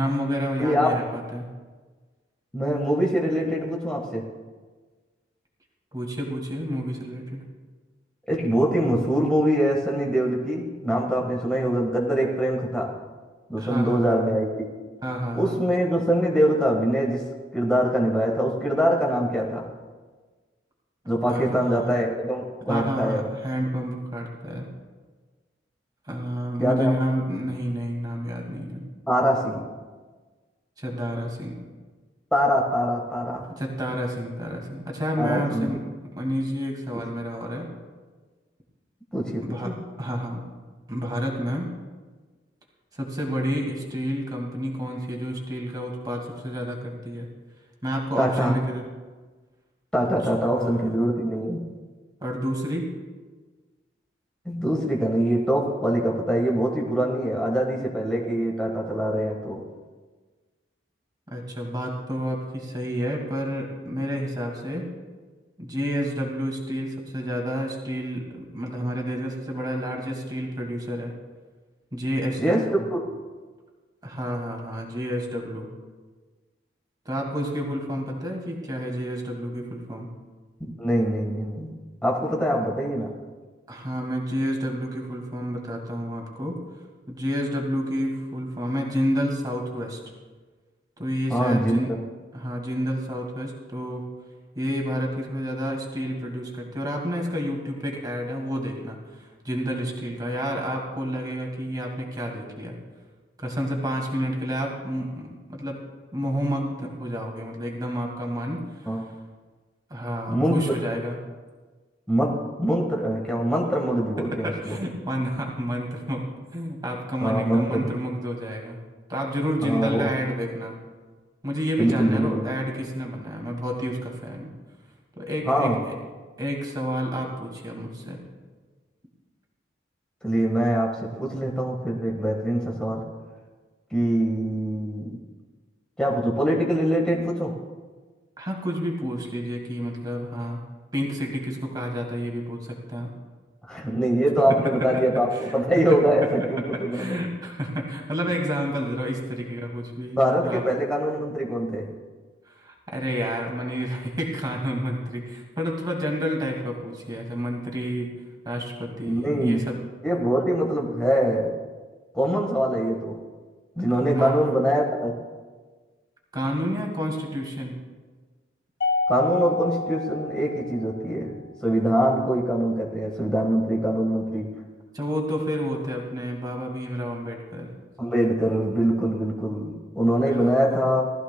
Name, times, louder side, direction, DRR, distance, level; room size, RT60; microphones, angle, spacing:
voice 1, 0.0-1.5 5.9-7.4 13.6-14.3 15.0-15.6 21.3-22.0 22.7-24.7 26.1-28.8 30.8-31.6 33.6-35.8 36.1-37.7 39.4-40.4 40.9-41.7 42.9-47.3 47.8-48.8 50.4-50.9 52.2-52.9 61.3-64.9 65.6-71.1 71.9-72.8 74.0-75.7 77.1-80.1 82.5-82.6 83.7-86.6 87.1-90.0 91.0-91.9 92.3-94.1 94.6-102.8 103.4-105.8 106.1-109.1 109.9-111.2 114.4-116.3 116.5-118.8 119.1-120.8 121.4-124.5 125.2-125.9 126.4-128.2 138.4-140.6 140.9-143.1 144.9-145.5 146.6-150.6 152.5-158.1 158.4-159.8 164.0-164.4 166.3-167.8 174.9-177.7 180.3-180.8, equal, 20° right, 0 dB, 2.0 m, -30 dB
voice 2, 0.6-0.9 2.5-4.2 8.3-12.9 13.5-14.7 15.3-17.2 17.5-19.6 21.1-23.2 26.6-26.9 29.1-29.6 32.3-33.5 35.2-35.7 36.9-37.0 39.1-39.8 48.2-48.6 49.9-51.7 54.4-59.6 72.4-72.7 72.9-73.0 80.6-81.7 82.0-83.1 91.3-91.8 108.9-109.0 110.3-110.6 112.1-114.8 117.2-117.9 119.6-120.1 121.8-122.4 125.4-125.8 130.2-133.0 133.9-135.2 136.0-137.5 143.7-147.2 150.2-151.9 159.0-159.6 160.0-161.5 162.1-163.2 163.8-165.2 169.1-174.5 178.0-181.1, equal, 5° left, -2 dB, 1.4 m, -24 dB
Mallet percussion, 168.8-171.2, left 3 dB, 80° left, 1.2 m, -28 dB
19.5 x 14.0 x 2.2 m, 1.4 s
head